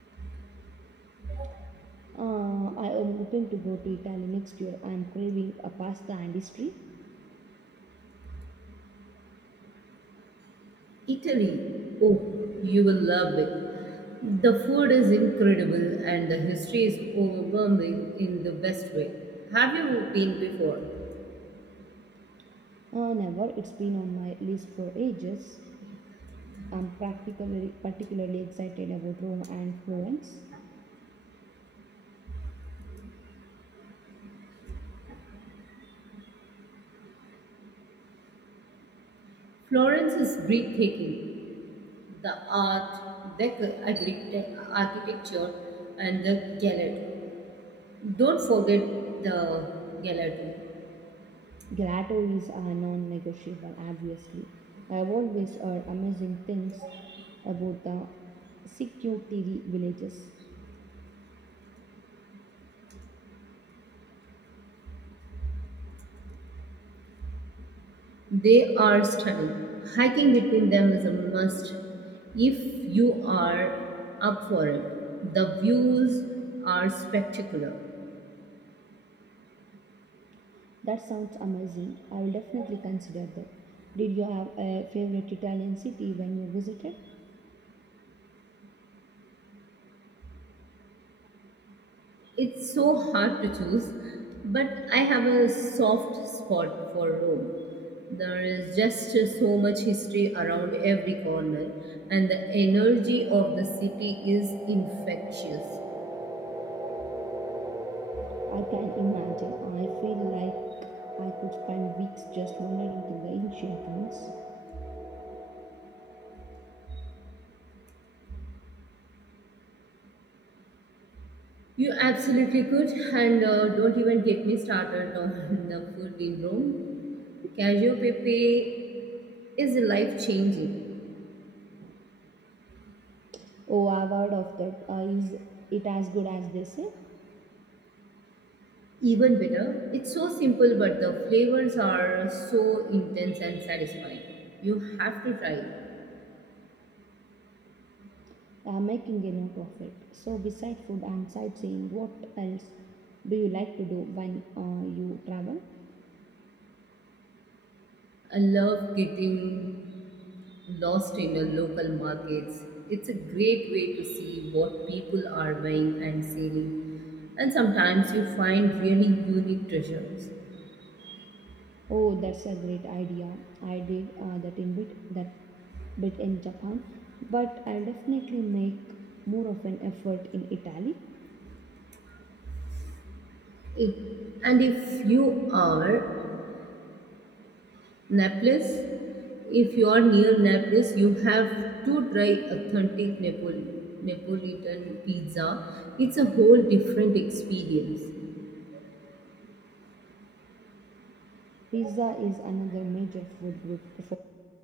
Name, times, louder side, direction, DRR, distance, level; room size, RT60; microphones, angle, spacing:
voice 1, 1.3-1.7 2.1-6.8 22.9-25.6 26.7-30.4 51.7-54.5 54.9-58.1 58.6-60.3 80.8-83.5 83.9-87.0 106.7-107.2 108.5-110.9 111.2-114.3 131.8-132.0 133.3-135.5 135.7-137.0 148.6-152.7 153.2-155.6 171.9-175.3 176.0-178.8 179.3-181.0 201.7-204.2, right 4 dB, 40° right, 10 dB, 0.4 m, -32 dB
voice 2, 11.1-11.6 12.0-12.2 12.6-13.5 14.2-19.1 19.5-20.8 26.7-26.8 39.7-41.2 42.2-42.8 43.2-45.5 46.0-47.1 48.0-48.8 49.2-49.7 50.0-50.5 68.3-69.5 69.9-71.5 72.3-72.6 72.9-73.7 74.2-74.9 75.2-76.1 76.6-77.7 92.4-92.5 92.8-93.8 94.4-96.0 96.5-97.5 98.1-101.7 102.1-105.6 121.8-126.8 127.6-128.7 129.6-130.7 139.0-144.2 144.6-145.7 158.3-159.7 160.7-162.4 162.9-166.7 167.4-170.1 171.0-171.2 183.8-183.9 184.4-184.8 185.0-186.0 188.1-188.6 189.4-191.5 191.9-195.6 196.0-197.9, right 3 dB, 60° right, 7 dB, 0.9 m, -24 dB
sound 1, 102.5-117.1, right 1 dB, 15° right, 0.9 m, -38 dB
24.0 x 13.0 x 3.8 m, 2.7 s
wide cardioid pair, 85°, 20 cm